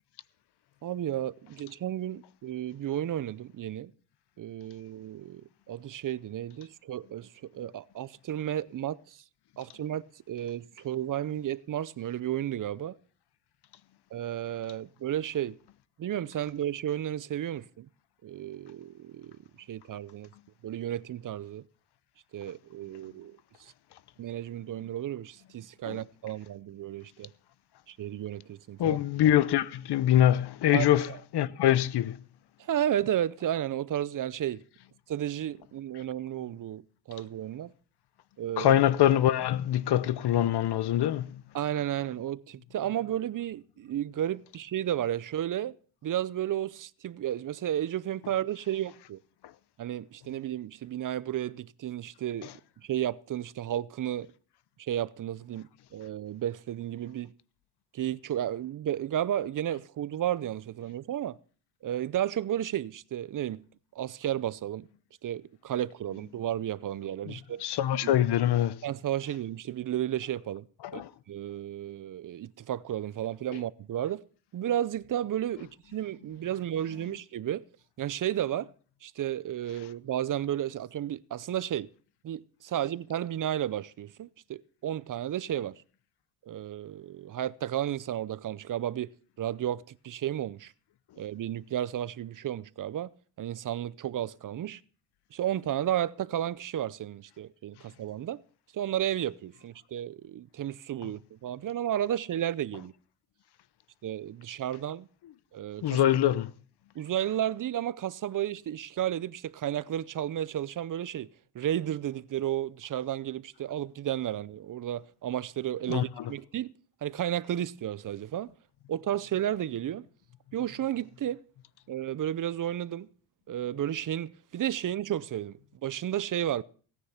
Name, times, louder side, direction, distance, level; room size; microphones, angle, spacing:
voice 1, 0.8-3.9 4.4-9.2 9.6-13.0 14.1-15.6 16.0-17.9 18.2-20.3 20.6-21.6 22.3-23.7 24.2-27.3 27.9-29.0 30.7-31.2 32.6-34.6 35.1-36.8 37.1-37.7 38.4-38.7 41.5-45.7 46.0-49.2 49.8-52.5 52.8-54.3 54.8-57.3 57.9-61.4 61.8-63.6 63.9-64.9 65.2-67.6 68.0-68.1 68.8-70.7 70.9-74.2 74.5-77.6 78.0-78.7 79.0-81.9 82.2-85.8 86.5-89.1 89.4-90.7 91.2-93.1 93.4-94.8 95.3-98.4 98.7-102.9 104.0-105.1 105.5-106.0 106.9-116.7 117.0-118.5 118.9-120.1 120.5-121.4 121.9-123.1 123.5-126.6, right 11 dB, 45° right, 0.6 m, -33 dB
voice 2, 28.8-32.2 38.6-41.4 52.4-52.5 67.2-67.3 67.6-68.8 70.8-71.1 105.8-106.5 115.9-116.3, left 12 dB, 60° left, 0.9 m, -24 dB
17.5 x 9.8 x 5.7 m
cardioid pair, 105°, 44 cm